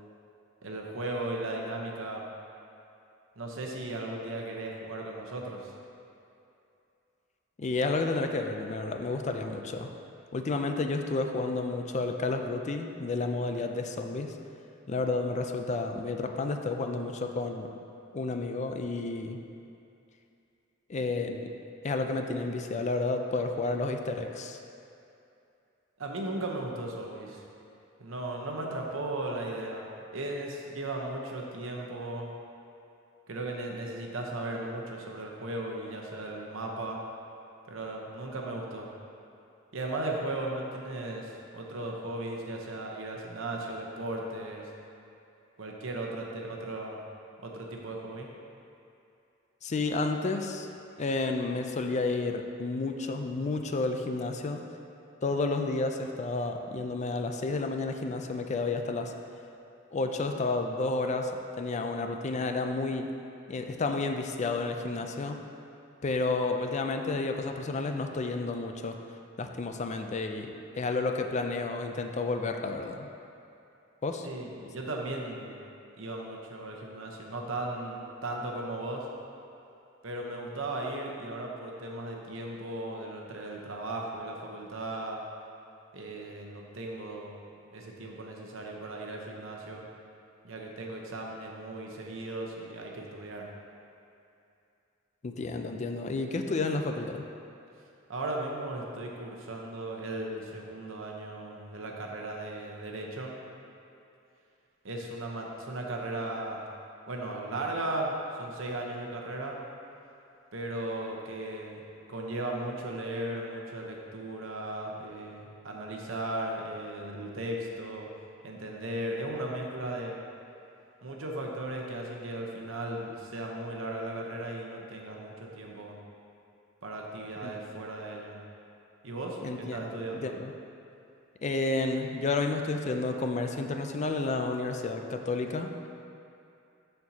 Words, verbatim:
el juego y la dinámica. No sé si algún día querés jugar con nosotros. Y es algo que tendré que ver, la verdad, me gustaría mucho. Últimamente yo estuve jugando mucho al Call of Duty de la modalidad de zombies. La verdad me resulta muy atrapante, estoy jugando mucho con un amigo y eh, es algo que me tiene enviciado, la verdad, poder jugar a los easter eggs. A mí nunca me gustó zombies. No, no me atrapó la idea. Es, lleva mucho tiempo. Creo que ne- necesitas saber mucho sobre el juego y ya sea el mapa, pero nunca me gustó. Y además del juego, ¿no tienes otros hobbies, ya sea ir al gimnasio, deportes, cualquier otro, te- otro, otro tipo de hobby? Sí, antes eh, me solía ir mucho, mucho al gimnasio. Todos los días estaba yéndome a las seis de la mañana al gimnasio, me quedaba ahí hasta las ocho, estaba dos horas, tenía una rutina, era muy, eh, estaba muy enviciado en el gimnasio, pero últimamente debido a cosas personales no estoy yendo mucho, lastimosamente, y es algo a lo que planeo, intento volver, la verdad. ¿Vos? Sí, yo también iba mucho al gimnasio, no tan tanto como vos, pero me gustaba ir y ahora por temas de tiempo, del, tra- del trabajo y la facultad, eh, no tengo ese tiempo necesario para ir al gimnasio, ya que tengo exámenes muy seguidos y hay que estudiar. Entiendo, entiendo. ¿Y qué estudias en la facultad? Ahora mismo estoy cursando el segundo año de la carrera de Derecho. Es una, ma- es una carrera, bueno, larga, son seis años de carrera, pero que conlleva mucho leer, mucha lectura, eh, analizar eh, el texto, entender. Es una mezcla de muchos factores que hacen que al final sea muy larga la carrera y no tengas mucho tiempo para actividades En- fuera de ella. ¿Y vos qué estás Entiendo, estudiando? entiendo. En- yo ahora mismo estoy estudiando comercio internacional en la Universidad Católica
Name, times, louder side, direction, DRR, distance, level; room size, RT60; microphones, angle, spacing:
voice 1, 0.6-2.3 3.4-5.7 26.0-27.4 28.0-32.3 33.3-37.0 37.7-38.9 39.7-44.7 45.6-47.0 47.4-48.3 74.2-75.6 76.0-79.1 80.0-85.2 85.9-87.3 87.7-89.8 90.4-93.5 98.1-103.4 104.8-106.7 107.1-109.6 110.5-111.8 112.1-118.1 118.4-120.2 121.0-125.9 126.8-128.4 129.0-130.3, right 2 dB, 85° right, 0 dB, 0.9 m, -36 dB
voice 2, 7.6-9.9 10.3-14.3 14.9-17.7 18.1-19.4 20.9-21.5 21.8-24.6 49.6-50.7 51.0-54.6 55.2-59.1 59.9-61.3 61.6-63.1 63.5-65.4 66.0-69.0 69.4-73.1 74.0-74.3 95.2-97.3 127.4-127.5 129.4-129.8 130.1-130.5 131.4-135.7, left 3 dB, 35° left, 5 dB, 0.4 m, -31 dB
12.5 x 4.4 x 2.8 m, 2.7 s
head